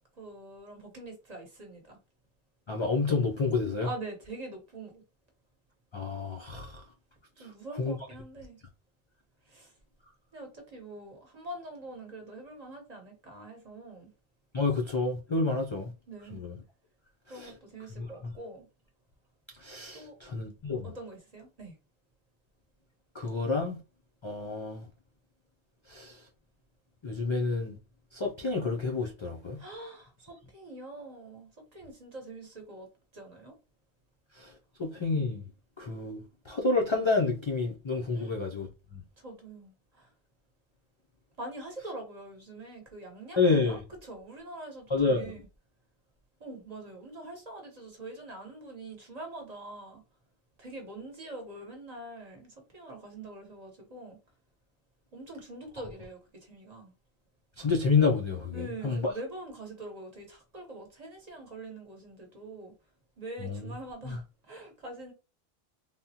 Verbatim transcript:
그런 버킷리스트가 있습니다. 아마 엄청 높은 곳에서요? 아, 네, 되게 높은 곳. 아, 좀 무서울 것 같긴 한데. 진짜. 근데 어차피 뭐 한 번 정도는 그래도 해볼만 하지 않을까 해서. 어, 그쵸. 해볼만 하죠. 네. 그런 것도 재밌을 것 같고. 또 저는 또 어떤 거 있어요? 네. 그거랑 어 요즘에는 서핑을 그렇게 해보고 싶더라고요. 서핑이요? 서핑 진짜 재밌을 것 같지 않아요? 서핑이 그 파도를 탄다는 느낌이 너무 궁금해가지고. 저도요. 많이 하시더라고요 요즘에 그 양양인가? 네, 그쵸? 우리나라에서도 맞아요. 되게 어 맞아요. 엄청 활성화됐죠. 저 예전에 아는 분이 주말마다 되게 먼 지역을 맨날 서핑하러 가신다고 그러셔가지고 엄청 중독적이래요. 그게 재미가. 진짜 재밌나 보네요, 그게. 네, 한번 봐. 매번 가시더라고요. 되게 차 끌고 막 세네 시간 걸리는 곳인데도 매 음, 주말마다 가신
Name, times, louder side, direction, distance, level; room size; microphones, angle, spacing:
voice 1, 0.2-2.0 3.8-5.0 7.4-8.6 9.5-9.7 10.3-14.1 16.1-16.4 17.3-18.7 19.9-20.1 20.8-21.8 29.6-32.9 33.1-33.5 38.1-38.4 39.2-40.1 41.4-45.5 46.4-50.0 50.6-54.2 55.1-56.9 58.5-62.7 63.2-65.1, right 2 dB, 40° right, 1.0 m, -44 dB
voice 2, 2.7-3.9 5.9-6.8 7.8-8.0 14.5-15.9 16.3-16.5 17.4-17.5 18.0-18.1 19.6-20.0 20.3-20.8 23.2-23.8 24.2-24.8 25.9-26.2 27.0-27.7 28.1-29.6 34.4-34.5 34.8-35.4 35.8-38.7 38.9-39.0 43.4-43.8 44.9-45.2 57.6-59.0 64.1-64.2, left 4 dB, 45° left, 0.3 m, -29 dB
3.5 x 2.0 x 2.7 m
omnidirectional pair, 1.0 m